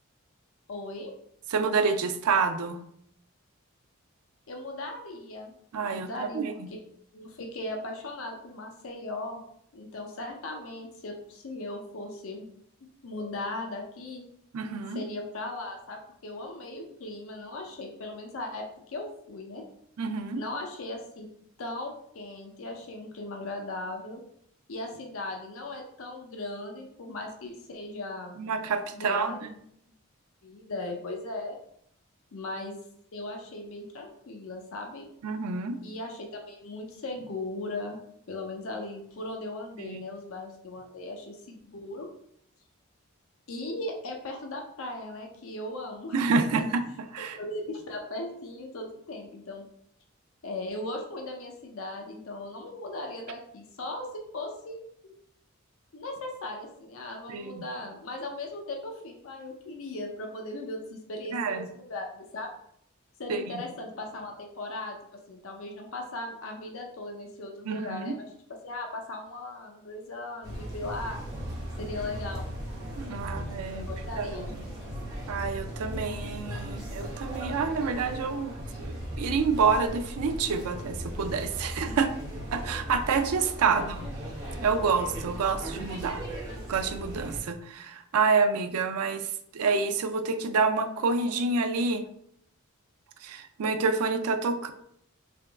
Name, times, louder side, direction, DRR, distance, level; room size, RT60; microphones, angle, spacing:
voice 1, 0.7-1.1 4.5-5.5 5.8-6.8 7.1-9.4 9.7-12.5 13.0-14.2 14.9-19.6 20.4-21.3 21.6-24.2 24.7-28.4 28.9-29.4 30.4-31.6 32.3-32.8 33.1-35.1 35.8-38.0 38.3-42.1 43.5-46.7 47.3-49.6 50.4-55.1 55.9-62.5 63.2-65.0 65.3-68.3 68.6-71.2 71.8-72.5 73.7-74.5 81.9-82.0 83.6-83.9, left 2 dB, 70° left, 2 dB, 0.6 m, -38 dB
voice 2, 1.5-2.8 5.7-6.5 14.5-15.0 20.0-20.4 28.4-29.3 35.2-35.8 39.8-40.1 46.1-46.8 47.1-47.4 57.3-57.6 61.3-61.7 63.3-63.6 67.7-68.1 73.0-73.9 74.2-74.5 75.3-82.1 82.5-84.0 84.6-86.2 86.7-92.1 93.2-94.7, right 4 dB, 90° right, 8 dB, 0.4 m, -28 dB
sound 1, 70.4-87.4, equal, 15° right, 1.1 m, -37 dB
3.5 x 2.9 x 3.4 m, 0.70 s
head